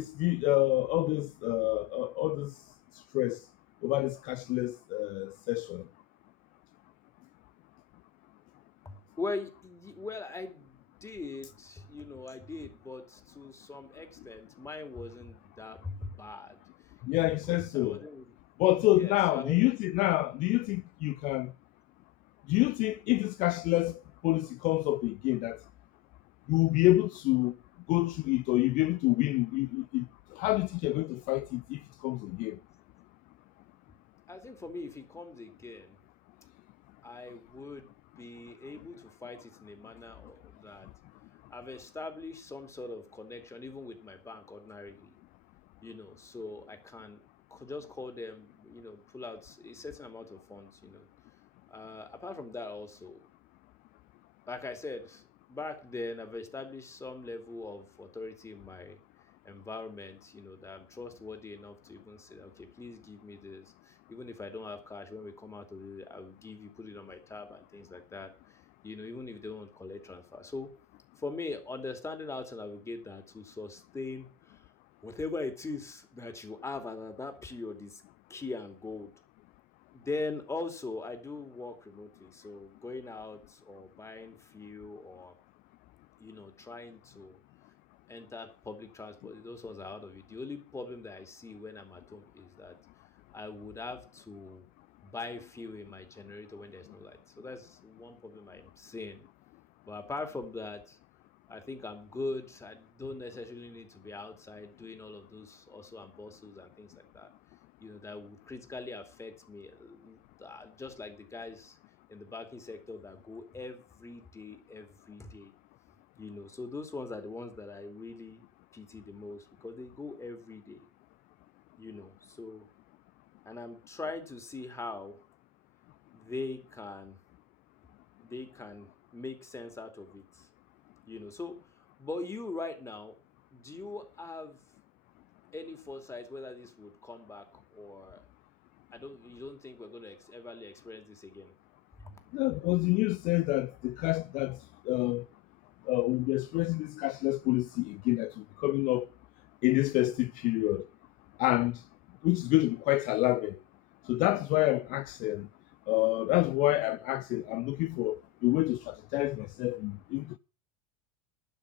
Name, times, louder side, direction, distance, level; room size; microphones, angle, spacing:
voice 1, 0.0-2.5 2.9-3.4 3.8-5.8 17.0-18.0 18.6-21.5 22.5-25.6 26.5-27.5 27.9-30.1 30.4-32.6 142.3-144.6 144.9-145.2 145.9-149.1 149.6-150.8 151.4-151.8 152.2-153.6 154.1-155.5 155.9-158.2 158.4-160.4, left 18 dB, 45° left, 0.5 m, -28 dB
voice 2, 8.8-18.3 18.9-19.6 34.3-36.0 37.0-37.9 38.2-40.9 41.5-45.2 45.8-47.2 47.5-51.1 51.7-53.2 54.5-55.2 55.5-70.7 71.2-74.6 75.0-78.0 78.3-79.1 79.9-85.3 86.2-87.4 88.1-92.8 93.3-94.6 95.0-99.2 99.9-101.0 101.5-107.3 107.8-111.8 112.1-115.5 116.2-118.4 118.7-120.9 121.8-122.7 123.4-125.2 126.1-127.2 128.2-130.5 131.1-131.6 132.0-133.1 133.5-134.6 135.5-138.2 138.9-141.5 142.0-142.2, left 3 dB, 15° left, 2.6 m, -42 dB
12.0 x 6.0 x 8.2 m
hypercardioid pair, 90°, 19 cm